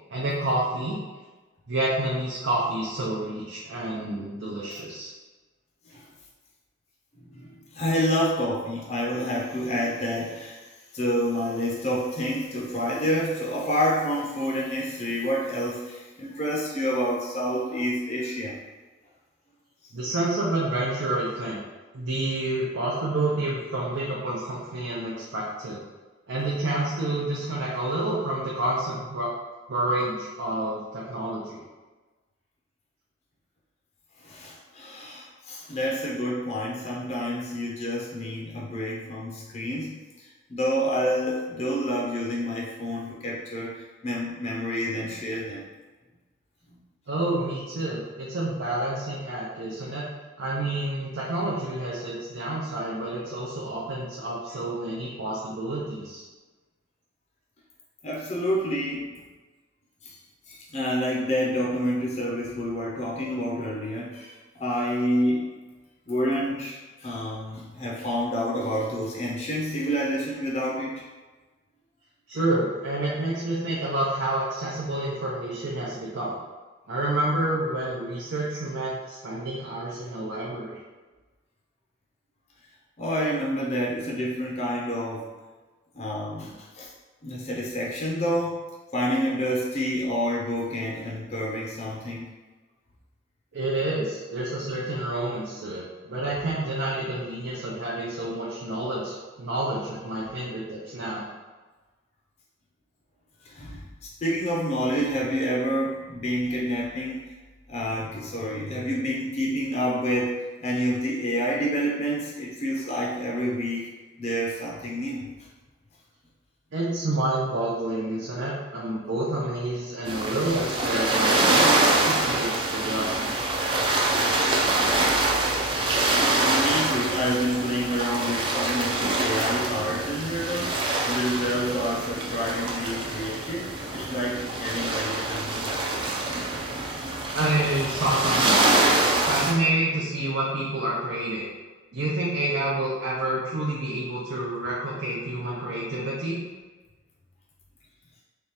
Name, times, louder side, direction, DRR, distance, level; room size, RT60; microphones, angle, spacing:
voice 1, 0.1-1.0 1.7-5.1 19.9-21.6 21.9-25.8 26.3-29.3 29.7-31.6 47.1-50.0 50.4-56.2 72.3-76.4 76.9-80.8 93.5-101.2 116.7-123.3 137.3-141.5 141.9-146.4, right 1 dB, 85° right, -5 dB, 0.6 m, -28 dB
voice 2, 7.2-10.6 10.9-18.5 19.8-19.9 34.2-45.6 58.0-59.1 60.0-60.2 60.5-65.4 66.1-71.1 83.0-85.3 85.9-86.9 87.2-88.6 88.9-92.3 103.4-107.3 107.7-113.9 114.2-115.3 123.8-123.9 124.2-124.4 126.2-136.0 136.5-136.6, equal, 35° left, -4 dB, 0.5 m, -28 dB
sound 1, 120.1-139.5, right 2 dB, 25° right, 0.4 m, -25 dB
3.5 x 3.2 x 2.9 m, 1.3 s
head